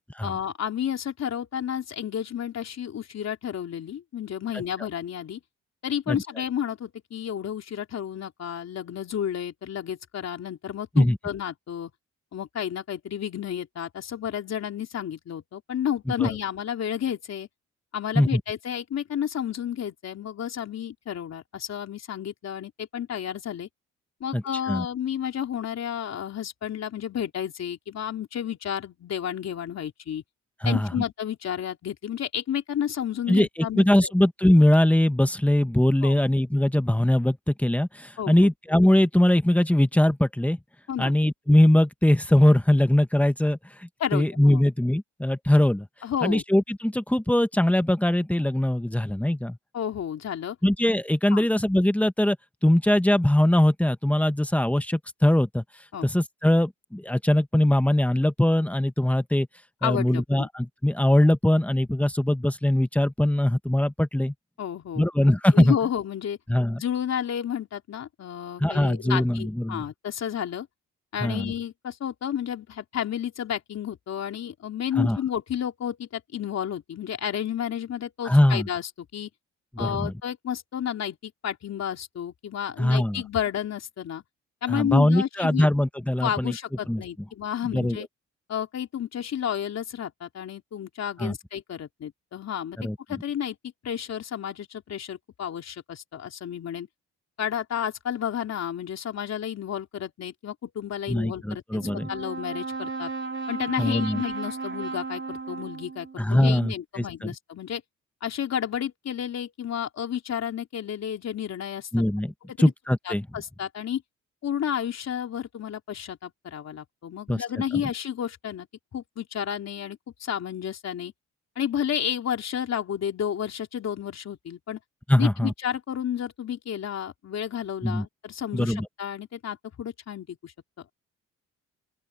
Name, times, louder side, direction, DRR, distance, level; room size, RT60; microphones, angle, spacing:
voice 1, 0.2-5.4 5.8-11.9 12.3-17.5 17.9-23.7 24.2-30.2 30.6-34.1 36.0-36.2 38.2-38.5 40.9-41.1 44.0-44.6 46.0-46.4 49.7-50.6 51.3-51.5 55.9-56.1 59.8-60.5 64.6-66.4 66.8-70.7 71.1-79.3 79.8-84.2 84.6-85.7 86.2-88.1 88.5-93.6 93.8-96.9 97.4-103.1 103.5-107.8 108.2-111.9 112.5-112.7 113.0-114.0 114.4-118.7 118.9-121.1 121.5-124.8 125.2-130.5, left 9 dB, 60° left, 3.4 m, -31 dB
voice 2, 33.8-40.6 41.0-43.6 44.1-45.9 46.2-49.6 50.6-52.4 52.6-55.6 56.0-59.5 59.8-64.3 65.0-65.7 66.5-66.8 68.6-69.8 71.2-71.5 75.0-75.2 78.2-78.7 79.7-80.1 82.8-83.2 84.7-86.5 86.9-87.0 87.7-88.0 91.2-91.4 92.8-93.0 101.1-102.1 103.8-104.2 106.2-107.3 111.9-113.2 117.3-117.4 125.1-125.5 127.8-128.0 128.5-128.9, left 1 dB, 5° left, 1.5 m, -21 dB
Brass instrument, 101.8-106.2, right 4 dB, 40° right, 3.4 m, -34 dB
open air
cardioid pair, 90°, 30 cm